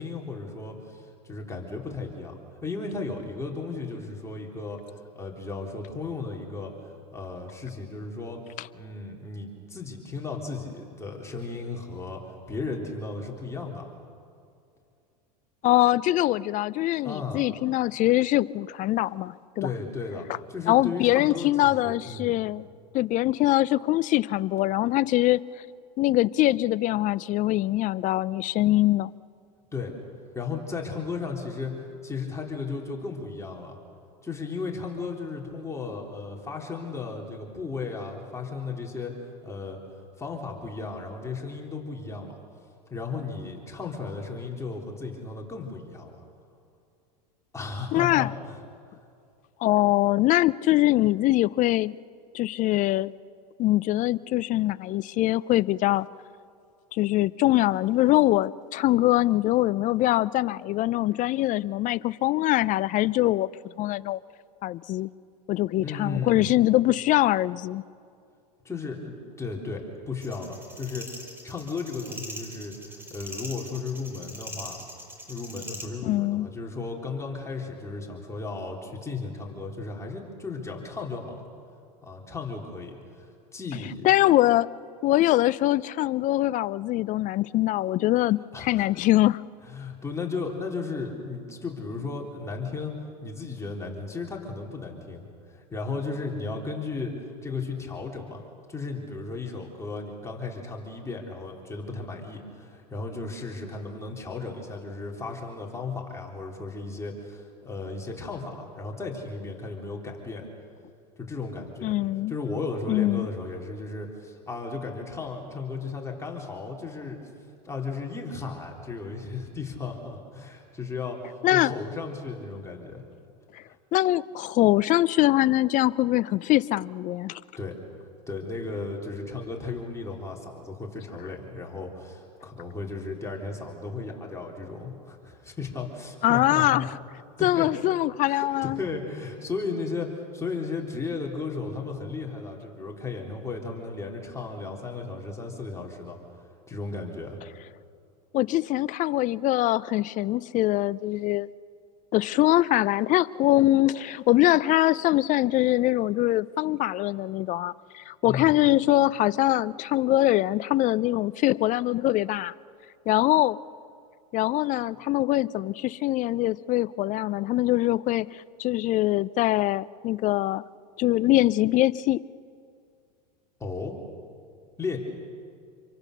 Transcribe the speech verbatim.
音，或者说就是感觉不太一样。因为它有一个东西，就是说一个呃比较说通用的一个呃事情，就是说，嗯，你自己听到自己的声音和别人听到的是不一样的。哦，这个我知道，就是你自己听啊，到的其实是骨传导嘛，对吧？对对的，就是然后别人对于唱歌听到的其实，嗯。是对，别人听到的是空气传播，然后它其实那个介质的变化其实会影响到你声音的。对，然后在唱歌上，其实其实它这个就就更不一样了，就是因为唱歌就是通过呃发声的这个部位啊，发声的这些呃方法不一样，然后这些声音都不一样嘛，然后你唱出来的声音就和自己听到的更不一样那了。哦，那就是你自己会，就是你觉得就是哪一些会比较就是重要的？就比如说我唱歌，你觉得我有没有必要再买一个那种专业的什么麦克风啊啥的，还是就是我普通的那种耳机我就可以唱，或者甚至都不需要耳机？就是对对，不需要的，就是唱歌这个东西，就是呃，如果说是入门的话，入门的不是入门的话，就是嗯，说刚刚开始，就是想说要去进行唱歌，就是还是就是只要唱就好了啊，唱就可以。既但是我我有的时候唱歌会把我自己都难听到，我觉得太难听了。不，那就那就是就比如说难听，你自己觉得难听，其实它可能不难听，然后就是你要根据这个去调整嘛，就是你比如说一首歌，你刚开始唱第一遍，然后觉得不太满意，然后就试试看能不能调整一下，就是发声的方法呀，或者说是一些呃一些唱法，然后再听一遍，看有没有改变，就这种感觉。就是嗯我有的时候练歌的时候嗯。也是，就是啊，就感觉唱唱歌就像在干嚎，就是啊，就是硬喊，就有一些地方就是要就那吼上去那种感觉。那吼上去的话，那这样会不会很费嗓子呀？对对，那个就是唱歌太用力的话，嗓子会非常累，然后可能会就是第二天嗓子都会哑掉，这种非常 啊，这么这么夸张吗？对，所以那些所以那些职业的歌手他们很厉害的，就比如开演唱会，他们能连着唱两三个小时、三四个小时的这种感觉。我之前看过一个很神奇的，就是的说法吧，他我嗯我不知道他算不算就是那种就是方法论的那种啊。我看就是嗯，说，好像唱歌的人他们的那种肺活量都特别大，然后然后呢，他们会怎么去训练这些肺活量呢？他们就是会就是在那个就是练习憋气，哦，练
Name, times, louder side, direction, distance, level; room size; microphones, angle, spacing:
voice 1, 0.0-8.4 8.7-13.9 17.0-17.4 19.6-22.3 29.7-29.9 30.3-33.8 34.2-39.2 39.4-39.8 40.2-42.3 42.9-46.2 47.5-48.6 65.8-66.5 68.6-74.9 75.3-81.4 82.0-84.1 88.5-88.9 89.7-92.9 93.2-98.4 98.7-110.5 111.2-112.0 112.3-117.2 117.6-123.0 123.7-123.8 127.6-127.8 128.3-136.9 137.4-137.7 138.2-147.4 158.2-158.6 173.6-174.0 174.8-175.0, left 4 dB, 15° left, 3.8 m, -35 dB
voice 2, 15.6-19.7 20.7-22.7 22.9-25.4 26.0-29.1 47.9-48.3 49.6-52.0 52.3-53.1 53.6-56.1 56.9-63.5 63.8-64.2 64.6-65.1 65.5-67.8 76.0-76.5 84.0-84.7 85.0-89.4 111.8-112.3 112.9-113.3 121.4-121.7 123.5-123.6 123.9-127.4 136.2-136.9 137.4-138.8 148.3-151.5 152.1-162.5 163.1-163.6 164.3-170.6 171.0-172.2, left 16 dB, 40° left, 0.6 m, -23 dB
Night sounds in an Indian forest, 70.2-75.9, equal, 10° right, 3.9 m, -41 dB
27.5 x 23.5 x 6.7 m
hypercardioid pair, 105°, 21 cm